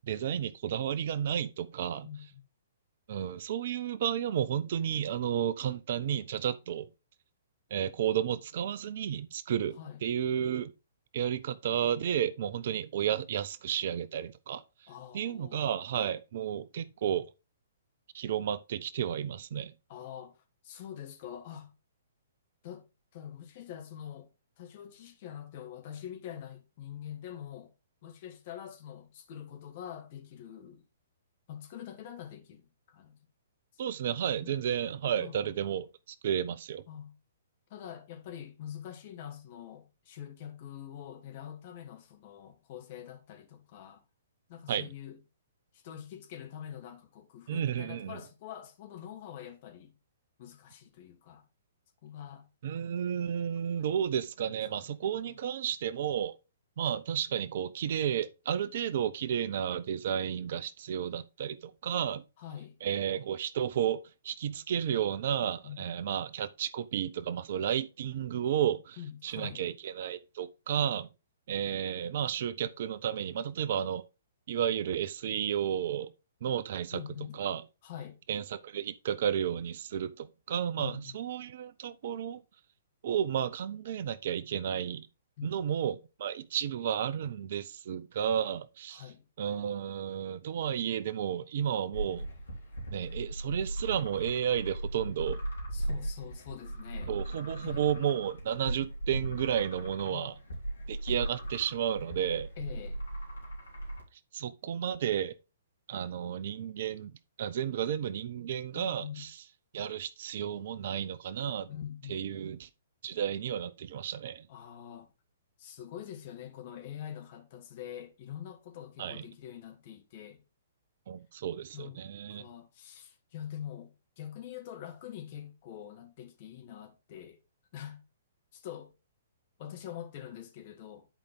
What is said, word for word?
デザインにこだわりがないとか、うん、そういう場合はもう本当にあの簡単にちゃちゃっと、えーコードも使わずに作るはい。っていうやり方でもう本当におや安く仕上げたりとかっていうのが、あはい、もう結構広まってきてはいますね。あ、ああ、そうですか。あ、だったらもしかしたらその多少知識がなくても私みたいな人間でももしかしたらその作ることができる、まあ、作るだけだったらできる感じですそうですね、はい、全然、はい、誰か。でも作れますよ。あ、ただやっぱり難しいのはその集客を狙うためのその構成だったりとか、なんかはい。そういう人を引きつけるためのなんかこう工夫みたいなところはそこはそこのノウハウはやっぱり難しいというか、そこがうーん、どうですかね。まあそこに関しても、まあ確かにこう、綺麗、ある程度綺麗なデザインが必要だったりとか、はい。えーこう人を引きつけるような、えーまあキャッチコピーとか、まあそうライティングをうん、しなきゃはい。いけないとか、えーまあ集客のために、まあ例えばあの、いわゆる エスイーオー の対策とうんうん。か、はい。検索で引っかかるようにするとか、まあそういうところを、まあ、考えなきゃいけないうん、のも、まあ、一部はあるんですが、はい。うーん、とはいえ、でも、今はもう、ね、え、それすらも エーアイ でほとんど、そうそうそうですね。こうほぼほぼもうななじゅってんぐらいのものは出来上がってしまうので、ええ、そこまで、あの、人間、あ、全部が全部人間がうん、やる必要もないのかなっうん、うん。うていうん時代にはなってきましたね。ああ、すごいですよね。この エーアイ の発達でいろんなことが結構ではい。きるようになっていて、そうですよなんね。か、いや、でも逆に言うと楽に結構なってきていいなって、ちょっと私は思ってるんですけれど、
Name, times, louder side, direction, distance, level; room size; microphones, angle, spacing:
voice 1, 0.0-2.1 3.1-6.9 7.7-10.7 11.1-14.6 15.1-17.3 18.1-19.7 33.8-36.8 44.7-44.9 47.5-48.2 52.6-56.3 56.8-62.2 62.8-69.0 69.2-71.1 71.5-74.0 74.5-76.1 76.4-77.0 77.3-77.6 78.3-82.4 83.0-85.1 85.4-89.0 89.4-92.3 92.9-95.4 97.1-100.3 100.9-102.5 104.3-105.4 105.9-107.1 107.4-109.3 109.7-111.7 112.1-112.7 113.0-114.4 119.0-119.2 121.1-122.5, right 9 dB, 45° right, 0.5 m, -32 dB
voice 2, 2.0-2.4 9.8-10.0 14.9-15.7 19.9-21.7 22.6-22.9 23.1-24.3 24.6-27.7 28.0-30.8 31.5-33.2 34.4-34.6 35.2-35.5 36.9-37.2 37.7-44.0 44.5-45.2 45.7-49.9 50.4-51.4 52.0-52.4 53.8-53.9 54.5-54.9 55.2-55.3 62.4-62.8 65.6-65.8 69.0-69.6 76.9-77.4 77.8-78.2 80.8-81.2 85.4-85.6 88.9-89.2 95.7-97.1 97.6-97.8 100.1-100.4 102.6-103.0 108.7-109.3 111.7-112.2 114.5-115.1 115.6-120.4 121.7-122.0 122.3-127.4 127.7-128.0 128.5-128.9 129.6-131.1, left 10 dB, 40° left, 1.8 m, -45 dB
sound 1, 91.9-104.0, right 1 dB, 70° left, 3.6 m, -38 dB
10.5 x 5.0 x 3.6 m
figure-of-eight pair, 120°, 0 cm